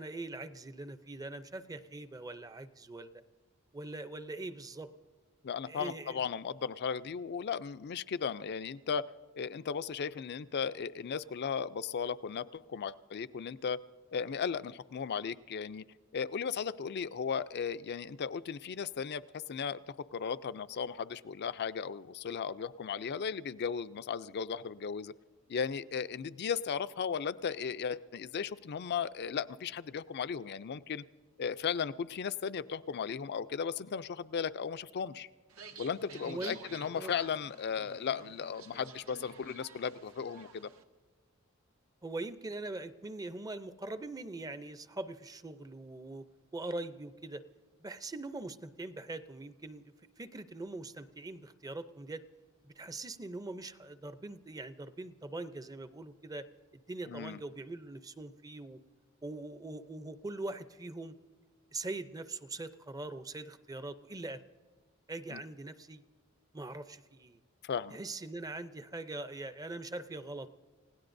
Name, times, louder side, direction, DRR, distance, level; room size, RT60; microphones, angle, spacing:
voice 1, 0.0-3.1 3.7-4.9 5.7-6.2 36.2-36.6 37.0-37.2 42.0-46.3 46.5-47.4 47.8-52.2 52.6-56.5 56.7-58.8 59.2-61.1 61.7-64.4 65.1-66.0 66.5-67.4 67.9-70.5, right 2 dB, 15° right, 12 dB, 0.5 m, -42 dB
voice 2, 5.4-9.0 9.3-13.8 14.1-15.9 16.1-19.2 19.5-25.1 25.5-31.0 31.4-35.3 35.8-40.7 57.1-57.4 65.3-65.4 67.6-68.0, left 6 dB, 50° left, 15 dB, 0.4 m, -36 dB
sound 1, 35.5-40.8, right 5 dB, 85° right, 1.3 m, -51 dB
29.5 x 17.0 x 2.6 m, 1.4 s
head